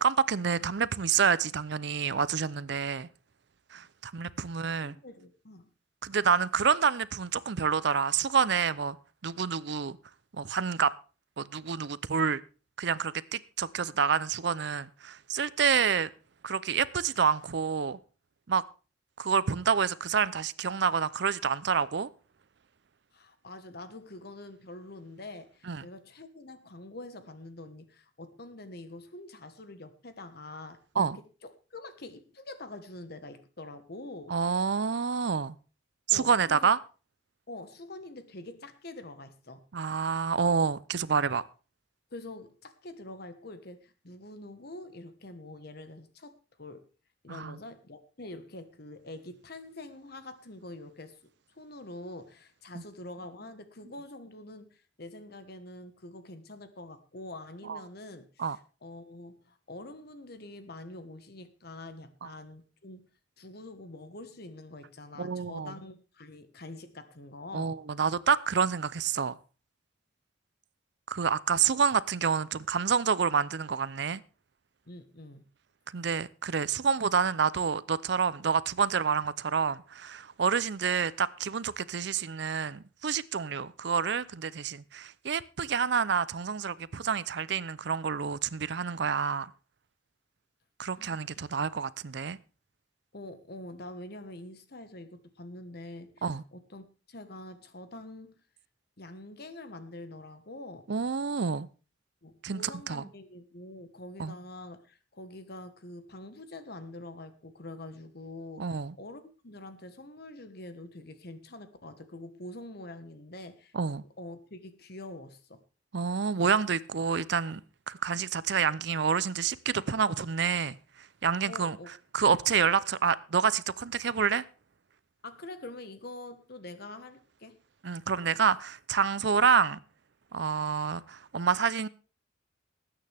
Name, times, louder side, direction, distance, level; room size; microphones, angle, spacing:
voice 1, 0.0-3.1 3.7-5.0 6.0-9.0 9.2-10.0 10.3-10.9 11.4-12.4 12.8-16.1 16.4-18.0 18.5-18.6 19.2-22.1 25.7-25.9 31.0-31.2 34.3-35.5 36.1-36.8 39.7-41.4 47.3-47.6 57.7-57.8 58.4-58.6 65.2-65.7 67.5-69.4 71.1-74.2 75.9-89.5 90.8-92.4 96.2-96.4 100.9-101.7 102.4-103.0 104.2-104.3 108.6-108.9 113.7-114.0 115.9-117.6 117.9-120.8 121.2-121.8 122.1-124.4 127.8-129.8 130.3-131.9, right 6 dB, 65° right, 0.5 m, -28 dB
voice 2, 4.6-5.7 23.1-34.4 36.1-36.7 37.5-39.6 42.1-46.9 47.2-51.2 51.5-63.1 63.4-67.8 74.9-75.5 90.9-91.4 93.1-96.2 96.5-98.4 99.0-100.9 102.2-113.7 114.2-115.6 121.5-121.9 125.2-127.6, left 2 dB, 55° left, 1.4 m, -45 dB
19.5 x 9.0 x 3.5 m
head